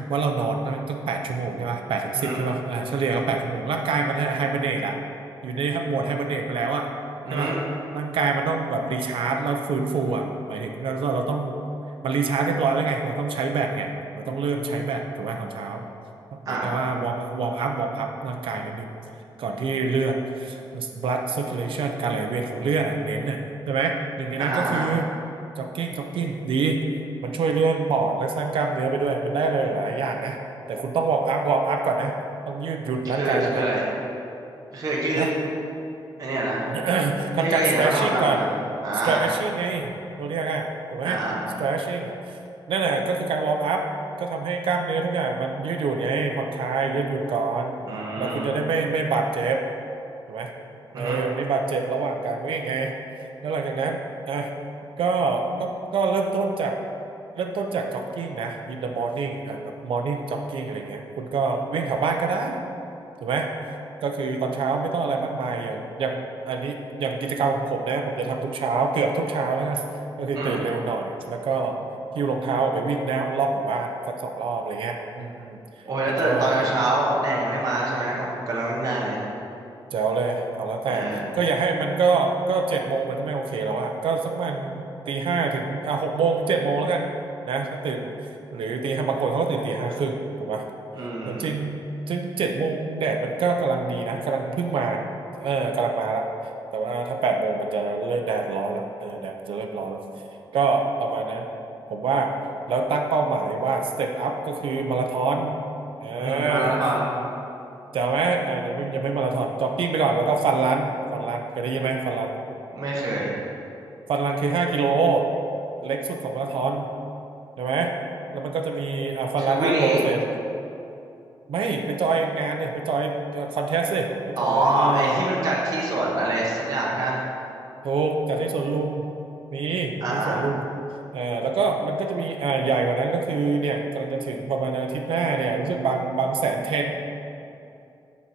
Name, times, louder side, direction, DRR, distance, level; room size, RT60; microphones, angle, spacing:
voice 1, 0.0-5.0 5.4-6.9 7.3-7.5 7.9-11.6 12.0-13.9 14.2-15.8 16.5-18.9 19.4-23.4 23.7-25.1 25.6-26.8 27.2-30.4 30.7-32.2 32.5-33.6 35.1-35.3 36.7-38.4 39.0-39.9 40.2-41.2 41.6-42.3 42.7-43.8 44.2-47.8 48.2-49.6 50.3-50.5 50.9-54.0 54.3-54.5 55.0-56.8 57.4-62.6 63.2-63.5 64.0-69.8 70.2-71.8 72.1-75.6 76.0-76.8 79.9-87.1 87.5-88.1 88.5-90.6 91.3-95.0 95.4-96.3 96.7-100.0 100.5-101.5 101.9-102.3 102.7-105.5 106.0-106.8 107.9-112.3 114.1-115.3 115.8-116.9 117.6-117.9 118.3-120.2 121.5-125.2 127.8-129.1 129.5-130.6 131.1-136.9, right 4 dB, 80° right, 3 dB, 0.5 m, -25 dB
voice 2, 7.2-7.6 16.5-16.7 24.4-24.9 33.0-33.8 34.7-35.3 36.2-36.7 37.4-38.4 38.8-39.2 41.0-41.5 47.9-48.5 50.9-51.2 70.3-70.6 75.9-79.2 80.9-81.2 90.9-91.5 106.2-107.1 112.7-113.3 119.4-120.1 124.4-127.3 130.0-130.4, right 2 dB, 45° right, -4 dB, 1.1 m, -25 dB
7.1 x 4.1 x 6.0 m, 2.6 s
wide cardioid pair, 180°, 9 cm